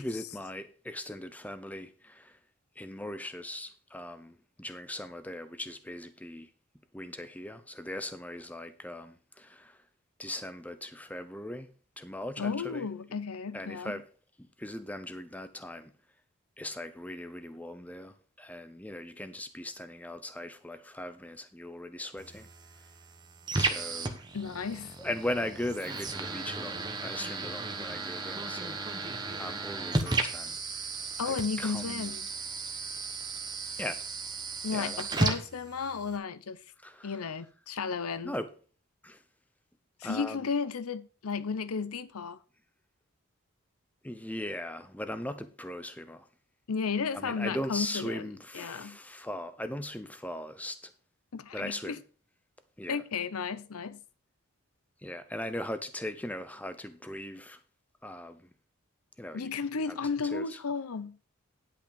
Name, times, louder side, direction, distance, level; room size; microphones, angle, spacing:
voice 1, 0.0-2.4 2.8-6.5 6.9-9.8 10.2-11.7 12.0-12.9 13.5-14.0 14.4-15.9 16.6-22.5 23.6-24.2 25.0-28.8 29.4-30.6 31.2-32.1 33.8-34.0 34.7-35.3 36.8-37.2 38.2-38.5 39.0-39.2 40.0-40.4 44.0-46.3 47.1-50.9 51.5-52.0 52.8-53.0 55.0-57.6 58.0-58.5 59.2-59.5 59.9-60.0 60.3-60.4, left 1 dB, 5° left, 0.7 m, -39 dB
voice 2, 12.4-14.0 23.6-23.7 24.3-24.9 31.2-32.3 34.6-36.6 37.0-38.3 40.0-42.4 46.7-48.2 48.5-49.0 51.3-52.0 52.9-54.0 59.3-61.2, left 5 dB, 80° left, 0.7 m, -33 dB
Radio Noises & Blips, 22.2-36.2, right 3 dB, 20° right, 1.0 m, -35 dB
10.5 x 5.8 x 5.2 m
head